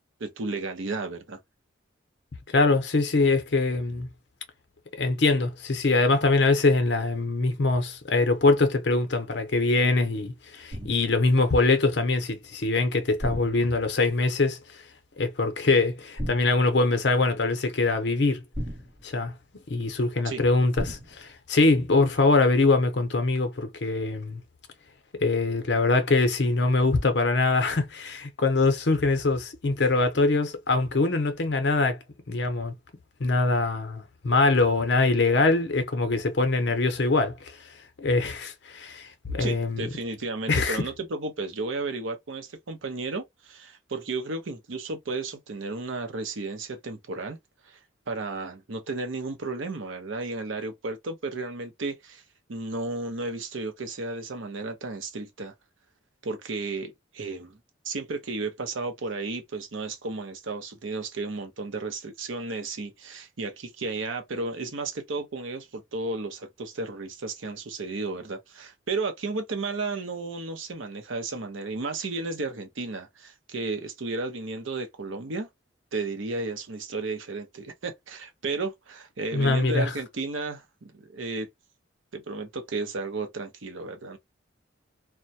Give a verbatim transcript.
de tu legalidad, ¿verdad? Claro, sí, sí, es que mm, entiendo. Sí, sí, además también a veces en los mismos aeropuertos te preguntan para qué vienes y, y los mismos boletos también, si, si ven que te estás volviendo a los seis meses, es porque también algunos pueden pensar, bueno, tal vez se queda a vivir ya y surgen las Sí, preguntas. Sí, por favor, averíguame con tu amigo porque eh, la verdad que sí, no me gusta para nada cuando surgen esos interrogatorios, aunque uno no tenga nada, digamos, nada malo o nada ilegal, es como que se pone nervioso igual. Eh, sí, em, definitivamente, pero no te preocupes, yo voy a averiguar con este compañero porque yo creo que incluso puedes obtener una residencia temporal para no tener ningún problema, ¿verdad? Y en el aeropuerto, pues realmente no, no he visto yo que sea de esa manera tan estricta, porque eh, siempre que yo he pasado por ahí, pues no es como en Estados Unidos que hay un montón de restricciones y, y aquí que allá, pero es más que todo con ellos por todos los actos terroristas que han sucedido, ¿verdad? Pero aquí en Guatemala no, no se maneja de esa manera, y más si vienes de Argentina, que estuvieras viniendo de Colombia. Te diría, ya es una historia diferente. Pero eh, ah, viniendo de mira, Argentina, eh, te prometo que es algo tranquilo, ¿verdad?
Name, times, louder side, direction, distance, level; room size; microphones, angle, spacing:
voice 1, 0.2-1.4 20.2-20.4 39.4-47.4 47.6-47.8 48.1-52.2 52.5-55.5 56.2-57.6 57.8-75.5 75.9-81.5 82.1-84.2, right 3 dB, 75° right, 0.7 m, -33 dB
voice 2, 2.5-4.1 5.0-14.8 15.2-18.4 19.0-19.3 19.7-24.4 25.1-32.0 32.3-32.7 33.2-37.7 38.0-39.9 40.5-40.8 79.3-79.9, left 3 dB, 60° left, 0.6 m, -23 dB
sound 1, 10.7-11.2 13.2-14.0 16.2-16.7 18.5-19.4 20.8-21.3, equal, 40° right, 0.9 m, -35 dB
2.2 x 2.1 x 2.6 m
head